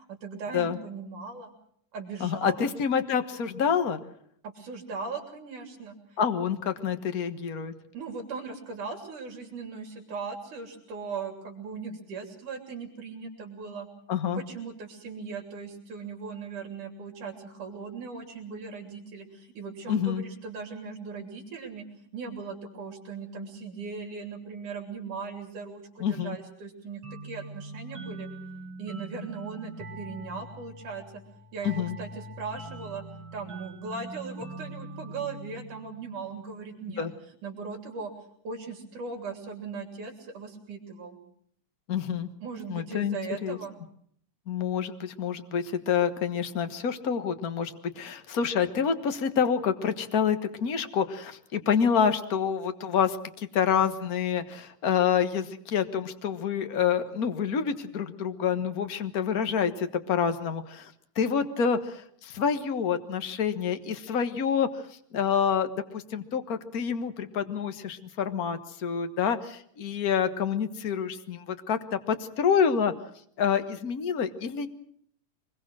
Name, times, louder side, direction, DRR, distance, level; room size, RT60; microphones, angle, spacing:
voice 1, 0.1-1.5 1.9-2.7 4.4-6.0 7.9-13.9 14.4-21.9 22.1-28.3 28.8-31.2 31.5-33.0 33.3-37.1 37.4-38.1 38.4-41.2 42.4-43.7, right 4 dB, 70° right, 3 dB, 4.7 m, -38 dB
voice 2, 2.2-4.0 6.2-7.7 14.1-14.4 19.9-20.2 26.0-26.4 31.6-31.9 37.0-37.1 41.9-42.3 42.7-43.2 43.4-43.6 44.5-64.7 65.1-72.9 73.4-74.7, left 7 dB, 55° left, 9 dB, 1.0 m, -27 dB
sound 1, 27.0-36.4, right 2 dB, 45° right, 3.5 m, -43 dB
24.5 x 22.0 x 6.3 m, 0.64 s
omnidirectional pair, 3.7 m